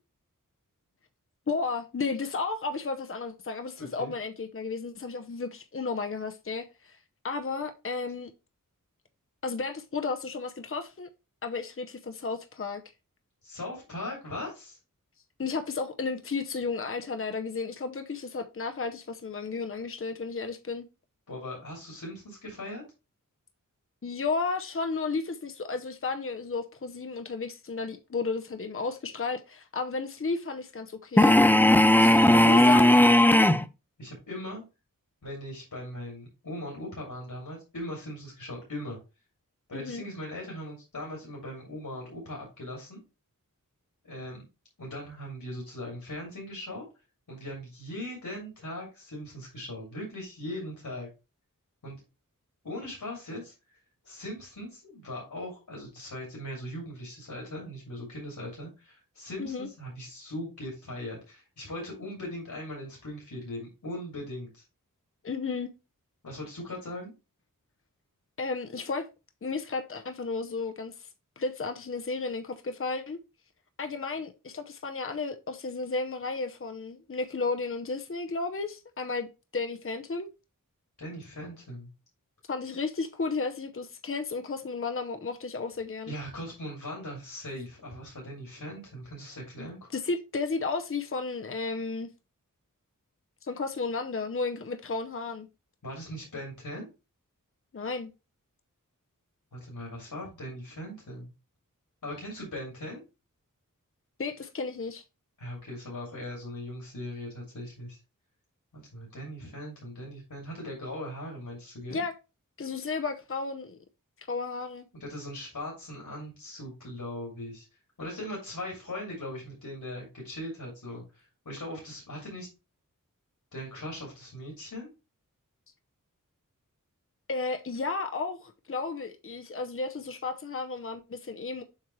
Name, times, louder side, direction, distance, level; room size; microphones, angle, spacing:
voice 1, 1.5-7.0 7.2-8.3 9.4-11.1 11.4-12.8 15.4-20.9 24.0-31.4 32.3-33.5 39.7-40.1 59.4-59.7 65.2-65.7 68.4-69.1 69.4-71.1 71.4-73.2 73.8-80.3 82.5-86.1 89.6-92.1 93.4-95.5 97.7-98.1 104.2-105.0 111.9-112.1 112.6-113.8 114.2-114.9 127.3-131.6, left 4 dB, 40° left, 0.7 m, -33 dB
voice 2, 3.8-4.1 13.4-14.8 21.3-22.8 31.9-32.6 34.0-34.6 35.2-39.0 39.7-43.0 44.0-44.4 44.8-46.8 47.3-51.1 51.8-52.0 52.6-53.8 54.0-64.6 66.2-67.1 81.0-81.9 86.0-89.9 95.8-96.9 99.5-101.3 102.0-103.0 105.4-108.0 108.7-112.0 114.9-117.7 118.0-122.5 123.5-124.9, left 1 dB, 75° left, 2.7 m, -39 dB
Dinosaur sounds, 31.2-33.7, left 1 dB, 5° left, 0.4 m, -17 dB
7.4 x 4.4 x 3.1 m
wide cardioid pair, 65°, 33 cm